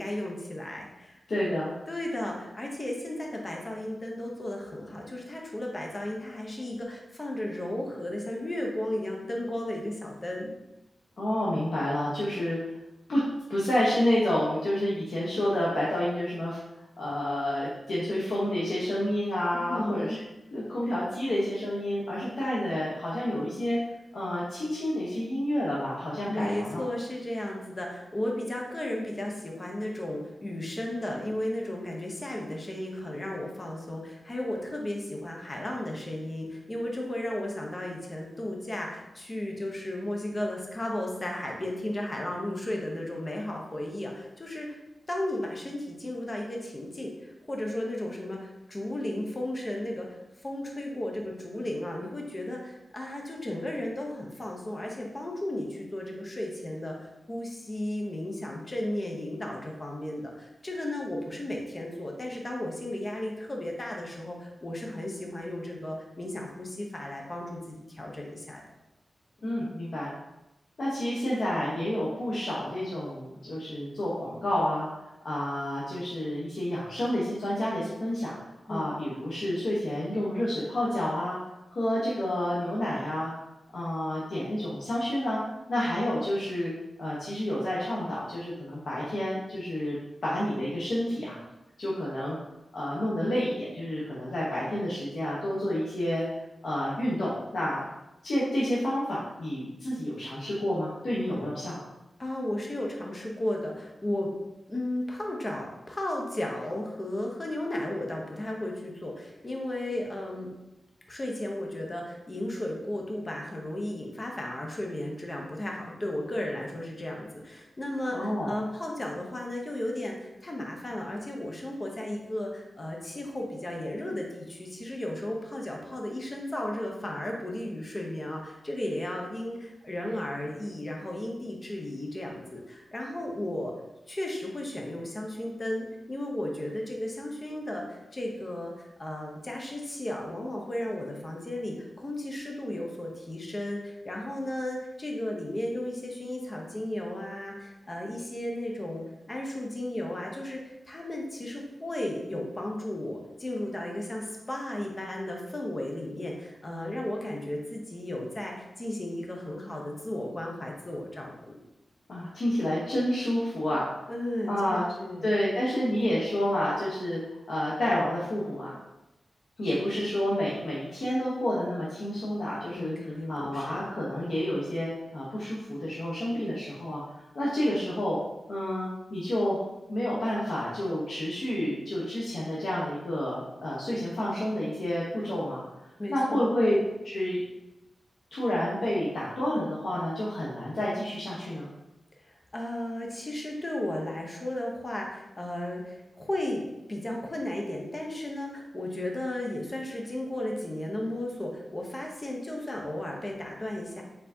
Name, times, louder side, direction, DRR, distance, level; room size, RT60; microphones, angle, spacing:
voice 1, 0.0-1.2 1.9-10.5 19.5-20.2 26.2-44.8 45.1-68.6 78.7-78.9 102.2-104.3 104.7-110.5 111.1-133.7 134.1-149.0 149.3-161.6 164.1-165.3 172.7-173.8 186.0-186.5 192.2-204.0, left 1 dB, 30° left, 0 dB, 0.8 m, -34 dB
voice 2, 1.3-1.7 11.2-12.7 13.1-13.2 13.5-16.6 17.0-20.2 20.5-23.8 24.1-26.8 69.4-70.1 70.8-74.9 75.2-78.3 78.7-81.4 81.7-83.3 83.7-85.4 85.7-86.7 87.0-90.0 90.2-91.4 91.8-92.4 92.7-96.2 96.6-97.9 98.2-101.8 118.1-118.6 162.1-163.9 164.5-164.9 165.2-168.7 169.6-172.9 173.3-177.0 177.3-178.2 178.5-179.6 179.9-185.6 186.1-186.8 187.0-187.4 188.3-191.7, left 1 dB, 65° left, -7 dB, 1.0 m, -29 dB
4.4 x 3.9 x 2.7 m, 0.93 s
wide cardioid pair, 80°, 0 cm